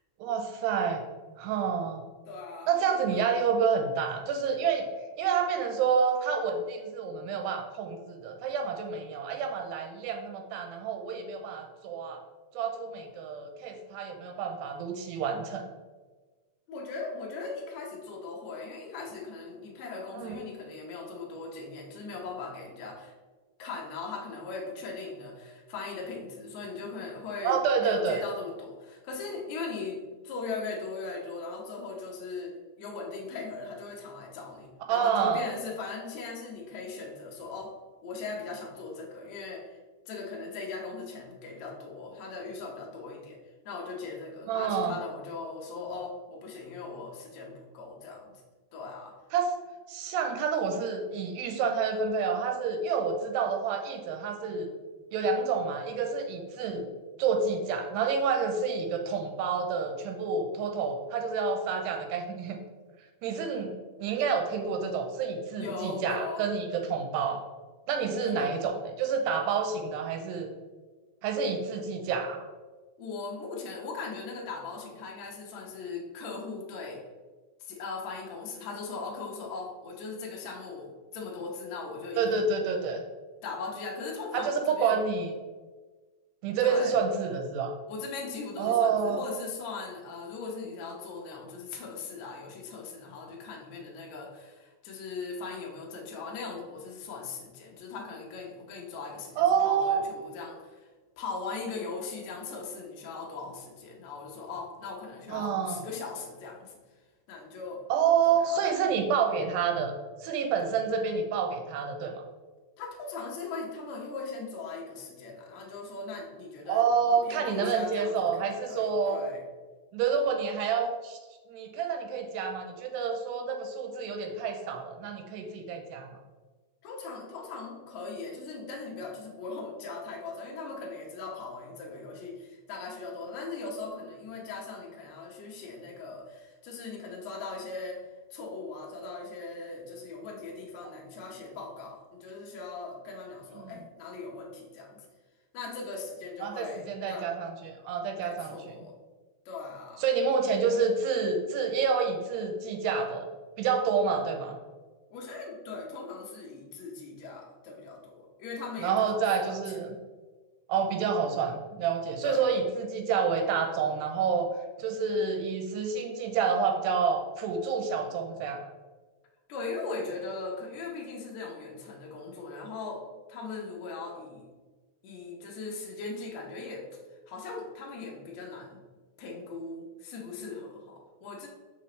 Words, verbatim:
哇塞，哈，对啊，那这样子你压力会不会很大？就是因为因为它变成说它稳定是我们没有办法控制的，它要么就没有啊，要么来量那么大，然后我也没有办法抓抓出每个 case 它有没有办法如期完成。我觉得，我觉得一开始做都会，因为一开始可能你配合公司，因为你嗯可能也没有这么多经验，就是没有办法给人家看，然后他可能会不确定你的翻译的品质，所以你就可能会哦，对没有接对对，到这么多。可是因为你做越来越多越来越多，然后最后就是有稳定配合的，他就会常来找你，然后就会变成哦，是，反正现在是你可以选择说，哦，我现在比较想做这个，因为这个可能这一家公司钱给比较多，他的预算比较多一点。那我就接这个，那其他的嗯，我就说哦，我不行，因为我时间不够这样子。对啊，它是像它如果是以预算开始分配哦，它是因为我知道的话，译者它是有两种嘛，一个是以字做计价，然后另外一个是以一个统包的全部 total，它就是要杀价的概念。你是你应该有听过这种是以字计有价跟有，一个统包，那你是哪一种呢？就是打包型的还是还是以字计价啊？我目前我感觉那个打包型，它应该是算是客户对呃翻译公司，他就说哦，客户说哦，我就是这个项目这么多字，那我就一个对对对对对，打包计价。可是通常它就是不管我这边你你这边是算对字的是吧？我这边几乎都是算字，或哦，者是算呃，如果是你是要做那种就是测试啊，游戏测试，然后就看里面的那个就是翻译有没有正确啊，那种我是算时间，就是他可能跟你我跟你抓一个时间是跑完全哦，部这样跑完一个游戏这样测试，你需要多少时间？然后我就说哦，那我可能需要五十个嗯，小时这样子，那你就对哦，所以啊。是你报给他的，是你本身这边你报给他的，对吗？他通常是会，他们会先抓一个时间啊，然后就说，那你觉得你哦，看你能不能评估是要这接受，样子可还是不可以？说，对，那如果你还要，你看那你可以加吗？你觉得说那个数字有点太少了，那你可以自己再加吗？通常通常可以耶，就是你，但是你不要就是不用加太夸张，因为他们可能也知道跑完一整个游戏大概需要多少，但是有时候可能因为加上你可能要去写那个，就是你可能抓到一些错误啊，抓到一些就是有问题的地方呢，你需要写报告，你就是需要跟他们讲说，哎，嗯，哪里有问题这样子，那这个时间就然后再时会间再加让，上去，啊，再加没上去。错，对啊。所以你目前就是自自也有以字计价的比较多嘛，对吗？我相信对，通常是以字计价的比较多，因为他们也然后比较好再就是算钱。哦，比较好算，了解。所以说以对字计价为大宗，然后就是以时薪计价的话，比较辅助小宗这样。对，因为我也觉得可，因为毕竟是这种远程的工作，然后他们如果要以以就是时间计，感觉也好像他们也比较难评估适不适合哈。我这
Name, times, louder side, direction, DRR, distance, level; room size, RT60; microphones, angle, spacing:
voice 1, 0.2-1.0 1.4-2.0 2.7-4.9 5.2-12.2 12.6-15.7 20.1-20.3 27.4-28.2 34.9-35.4 44.5-45.0 49.3-49.5 49.9-54.7 55.1-56.9 57.2-62.6 63.2-63.7 64.0-67.4 67.9-70.5 71.2-72.5 82.2-83.0 84.3-85.4 86.4-87.7 88.6-89.2 99.4-100.1 105.3-105.8 107.9-110.0 110.2-112.2 116.7-119.2 119.9-121.2 121.5-126.2 140.8-140.9 143.6-143.7 146.4-148.8 150.0-153.3 153.6-154.6 158.8-160.0 160.7-164.5 164.8-168.6, right 6 dB, 90° right, 4 dB, 2.8 m, -28 dB
voice 2, 2.3-2.7 3.0-3.2 16.7-23.1 23.6-37.7 38.0-39.8 40.1-43.4 43.7-48.4 48.7-49.1 65.6-66.5 68.2-68.5 73.0-77.0 77.6-82.4 83.4-85.0 86.6-87.0 87.9-100.9 101.2-106.8 107.3-107.8 108.2-108.6 112.8-119.4 126.8-138.0 138.3-145.1 145.5-147.3 148.2-149.0 149.5-150.0 155.1-159.6 162.2-162.5 169.5-173.0 173.3-174.5 175.0-176.8 177.3-178.8 179.2-181.5, left 4 dB, 70° left, -2 dB, 1.7 m, -39 dB
5.8 x 5.4 x 3.2 m, 1.3 s
omnidirectional pair, 4.7 m